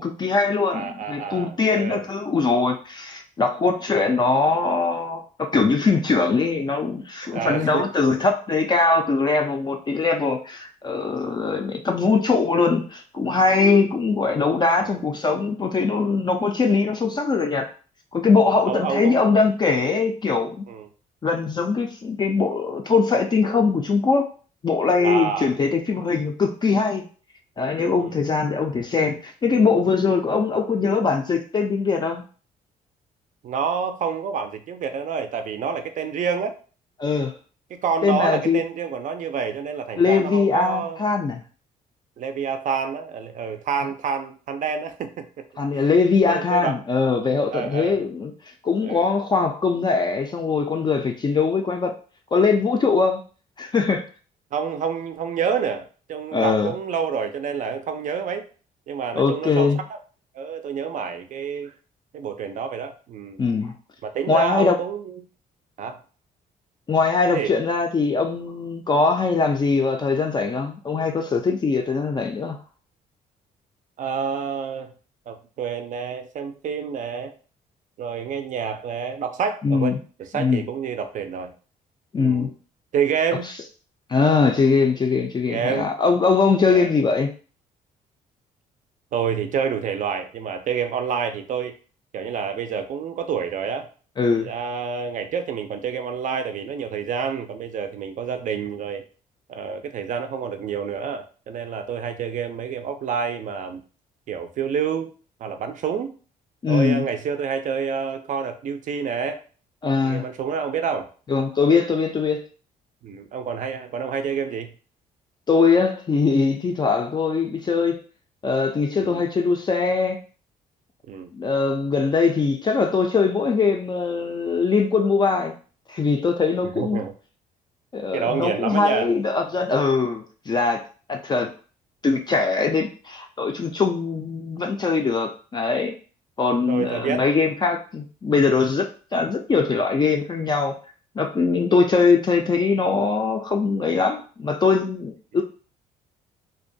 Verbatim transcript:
cực kỳ hay luôn. À, à, Về tu à, tiên các thứ, ui rồi, đọc cốt truyện nó nó kiểu như phim trưởng ấy, nó à, phấn đấu từ thấp tới cao, từ level một đến level uh, cấp vũ trụ luôn, cũng hay, cũng gọi là đấu đá trong cuộc sống. Tôi thấy nó nó có triết lý, nó sâu sắc rồi nhỉ. Có cái bộ hậu tận ông thế như ông ông đang kể ấy, kiểu ừ. gần giống cái cái bộ thôn phệ tinh không của Trung Quốc. Bộ này chuyển thể À, thành phim hoạt hình cực kỳ hay. Đấy, nếu ông thời gian thì ông thể xem. Những cái bộ vừa rồi của ông ông có nhớ bản dịch tên tiếng Việt không? nó không có bản dịch tiếng Việt đâu ơi, tại vì nó là cái tên riêng á. Ừ, Cái con tên đó là là cái gì? tên riêng của nó như vậy, cho nên là thành ra nó không có Leviathan à? Leviathan á, ờ, ờ, than than than đen á. À, này, Cái cái Leviathan đoạn ờ, về hậu ờ tận ờ thế, cũng ờ có khoa học công nghệ, xong rồi con người phải chiến đấu với quái vật. Có lên vũ trụ không? không không không nhớ nữa, chung đọc Ờ, cũng lâu rồi cho nên là không nhớ mấy, nhưng mà nói chung ok. nó sâu sắc lắm. Ờ, tôi nhớ mãi cái cái bộ truyện đó vậy đó. Ừ. Ừ. Mà tính Ngoài ra hay ông đọc cũng hả ngoài hay đọc cái gì truyện ra thì ông có hay làm gì vào thời gian rảnh không? Ông hay có sở thích gì ở thời gian rảnh nữa không? Ờ, đọc truyện nè, xem phim nè, rồi nghe nhạc nè, đọc sách. Ừ. Ờ quên, đọc Ừ. sách thì cũng như đọc truyện rồi. Ừ. Ừ. Chơi game, Đọc s- À, chơi game, chơi game, chơi game hay game. à? Ông ông ông chơi game Ờ, gì vậy? Tôi thì chơi đủ thể loại, nhưng mà chơi game online thì tôi kiểu như là bây giờ cũng có tuổi rồi á. Thành Ừ. ra ngày trước thì mình còn chơi game online tại vì nó nhiều thời gian, còn bây giờ thì mình có gia đình rồi, ờ, cái thời gian nó không còn được nhiều nữa, cho nên là tôi hay chơi game mấy game offline mà kiểu phiêu lưu hoặc là bắn súng. Ừ. Tôi ờ, ngày xưa tôi hay chơi ờ, Call of Duty nè, cái game À, bắn súng đó ông biết không? đúng, tôi biết, tôi biết, tôi biết. Ừ. Ông còn hay còn ông hay chơi game gì? Tôi á thì thi thoảng tôi đi chơi. Ờ, từ trước tôi hay chơi đua xe. Ừ. Ờ, gần đây thì chắc là tôi chơi mỗi game ờ, Liên Quân Mobile, tại vì tôi thấy nó cũng Cái ờ, đó nó nghiền cũng lắm á hay, nha. nó hấp dẫn. Ừ, là à, thường từ trẻ đến đội trung trung vẫn chơi được đấy. Còn Tôi tôi ờ, biết. mấy game khác bây giờ nó rất đã rất nhiều thể loại game khác nhau. Nó nhưng tôi chơi thấy thấy nó không ấy lắm, mà tôi ước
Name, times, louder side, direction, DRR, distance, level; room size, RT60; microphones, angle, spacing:
voice 1, 0.0-17.7 18.1-20.6 21.2-24.3 24.6-27.0 27.6-32.2 37.0-37.3 38.0-38.6 40.0-41.4 45.6-48.3 48.6-51.9 52.3-53.2 53.6-54.0 56.3-56.7 59.2-59.8 63.4-63.7 64.3-64.8 66.9-72.6 79.6-80.0 80.3-80.7 82.1-82.5 84.1-87.3 94.2-94.5 106.6-107.0 109.8-110.2 111.3-112.5 115.5-118.0 118.4-120.2 121.3-125.5 125.9-127.0 127.9-130.8 131.1-131.5 132.0-135.9 136.4-140.7 141.2-145.4, left 4 dB, 25° left, 3 dB, 0.3 m, -21 dB
voice 2, 0.7-2.0 7.3-7.8 14.8-15.0 18.6-19.2 20.7-20.9 25.0-25.5 28.0-28.2 33.4-36.5 37.7-41.0 42.2-45.5 45.7-45.9 46.3-46.8 47.5-48.0 48.8-49.1 54.5-58.4 58.9-60.0 60.3-61.7 62.1-63.4 64.0-65.3 65.8-66.0 67.3-67.5 74.0-74.9 75.3-77.3 78.0-81.5 82.2-82.5 82.9-83.5 85.5-85.9 86.7-86.9 89.1-91.7 92.1-93.9 94.3-99.0 99.5-103.8 104.3-105.1 105.4-106.2 106.7-109.4 110.0-111.1 113.0-114.7 119.0-119.2 121.1-121.3 126.7-127.1 128.1-129.1 136.7-137.3, right 6 dB, 55° right, 8 dB, 0.4 m, -28 dB
2.4 x 2.2 x 2.6 m, 0.38 s
cardioid pair, 90°, 16 cm